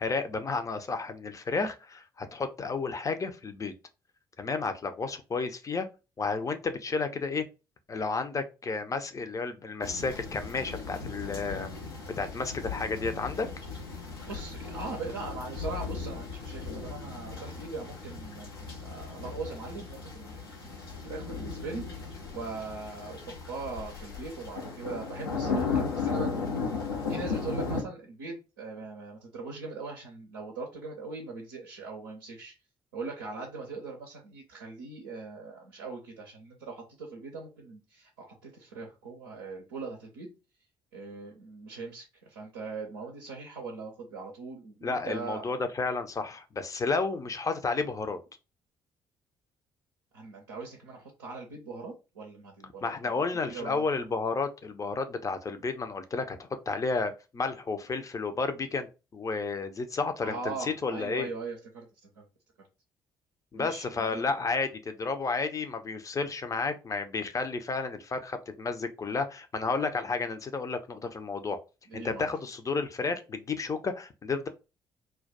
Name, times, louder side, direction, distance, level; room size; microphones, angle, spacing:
voice 1, 0.0-3.7 4.4-5.9 6.2-7.4 7.9-11.7 12.2-13.5 44.8-48.2 52.8-61.3 63.5-71.6 71.9-74.5, left 4 dB, 25° left, 0.5 m, -32 dB
sound 1, 9.8-27.8, left 4 dB, 85° left, 0.5 m, -36 dB
voice 2, 14.3-26.4 27.1-32.5 32.9-40.3 40.9-45.5 50.1-53.8 60.2-62.2 63.5-64.3 71.9-72.3, right 4 dB, 75° right, 0.5 m, -41 dB
2.2 x 2.2 x 3.9 m
figure-of-eight pair, 45°, 12 cm